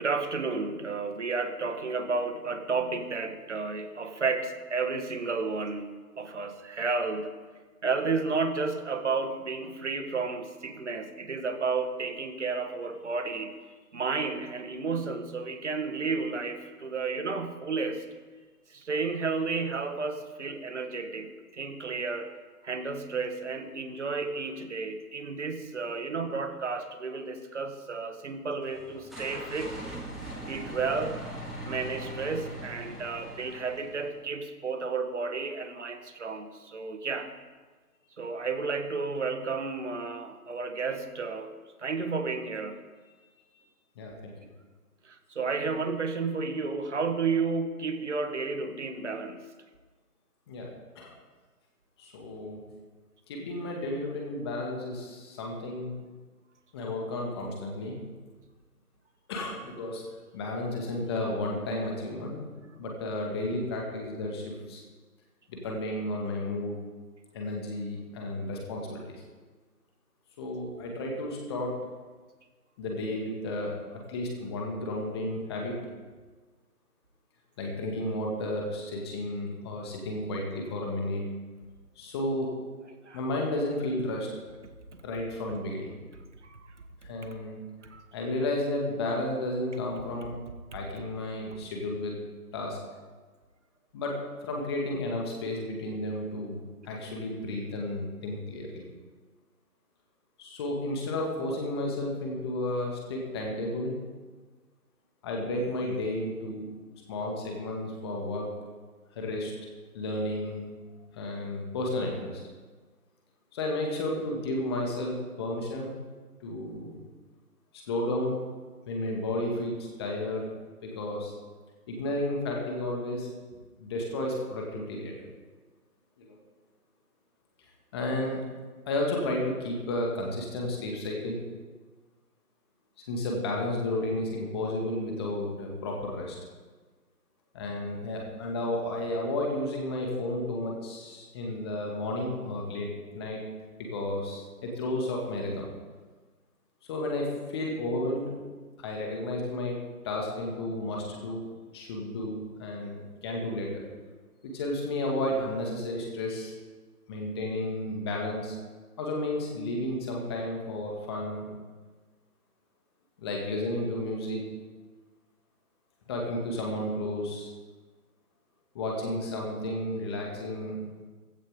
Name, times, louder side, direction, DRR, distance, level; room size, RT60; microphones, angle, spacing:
voice 1, 0.0-5.9 6.1-7.3 7.8-13.5 13.9-18.0 18.7-22.3 22.6-29.7 30.5-37.3 38.2-41.5 41.8-42.8 45.0-49.5 83.0-83.2 86.4-86.6 87.2-87.4 87.9-88.1, right 4 dB, 50° right, 8 dB, 1.6 m, -32 dB
sound 1, 28.6-34.2, right 1 dB, ahead, 1.6 m, -41 dB
voice 2, 44.0-44.5 50.5-50.7 51.0-51.1 52.0-52.6 53.3-56.0 56.7-58.0 59.3-60.0 60.3-62.4 62.8-64.8 65.5-66.8 67.3-69.1 70.4-71.8 72.8-73.7 74.1-75.8 77.6-81.3 82.0-82.5 83.1-84.3 85.0-85.9 87.0-87.6 88.1-90.4 90.7-92.2 92.5-92.8 93.9-98.9 100.4-103.9 105.2-106.7 107.1-108.5 109.1-109.5 109.9-110.7 111.1-112.4 113.5-115.9 116.4-117.0 117.7-118.4 118.9-120.5 120.8-121.3 121.9-123.3 123.8-125.1 126.2-126.3 127.9-128.4 128.9-131.4 133.1-136.4 137.5-143.4 143.8-145.7 146.9-148.3 148.8-149.8 150.0-151.5 151.7-153.8 154.4-156.5 157.1-158.6 159.0-161.5 163.2-164.4 166.1-167.5 168.7-170.8, left 1 dB, 15° left, -1 dB, 1.9 m, -32 dB
18.5 x 15.5 x 3.7 m, 1.4 s
figure-of-eight pair, 150°, 47 cm